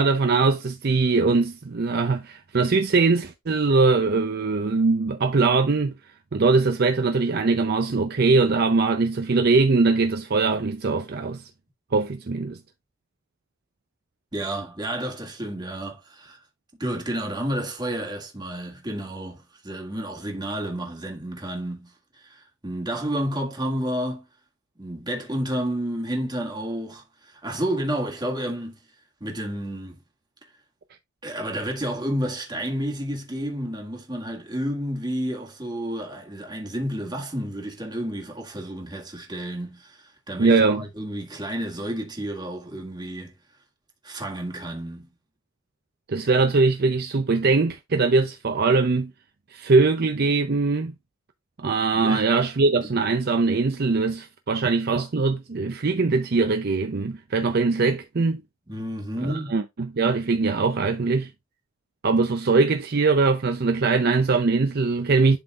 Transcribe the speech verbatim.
davon aus, dass die uns äh, auf einer Südseeinsel äh, abladen. Und dort ist das Wetter natürlich einigermaßen okay und da haben wir halt nicht so viel Regen, da geht das Feuer auch nicht so oft aus. Hoffe ich zumindest. Ja, ja, doch, das stimmt, ja. Gut, genau, da haben wir das Feuer erstmal, genau, wenn man auch Signale machen, senden kann. Ein Dach über dem Kopf haben wir, ein Bett unterm Hintern auch. Ach so, genau, ich glaube, ähm, mit dem, äh, aber da wird es ja auch irgendwas Steinmäßiges geben und dann muss man halt irgendwie auch so ein, ein simple Waffen würde ich dann irgendwie auch versuchen herzustellen, damit Ja, ich auch ja. halt irgendwie kleine Säugetiere auch irgendwie fangen kann. Das wäre natürlich wirklich super. Ich denke, da wird es vor allem Vögel geben. Äh, Ja, ja, schwierig auf so einer einsamen Insel. Da wird es wahrscheinlich fast nur äh, fliegende Tiere geben. Vielleicht noch Insekten. mhm. Äh, ja, die fliegen ja auch eigentlich. Aber so Säugetiere auf einer, so einer kleinen einsamen Insel, kenne mich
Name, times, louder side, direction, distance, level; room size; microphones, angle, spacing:
voice 1, 0.0-5.9 6.3-11.4 11.9-12.6 40.4-40.9 46.1-49.1 49.5-50.9 51.6-58.4 59.2-61.3 62.0-65.4, right 4 dB, 50° right, 0.5 m, -21 dB
voice 2, 14.3-16.4 16.8-24.3 24.8-28.8 29.2-30.0 31.2-43.3 44.0-45.1 51.9-52.3 52.8-53.0 58.7-59.6, right 1 dB, 20° right, 1.9 m, -30 dB
11.0 x 3.9 x 2.4 m
head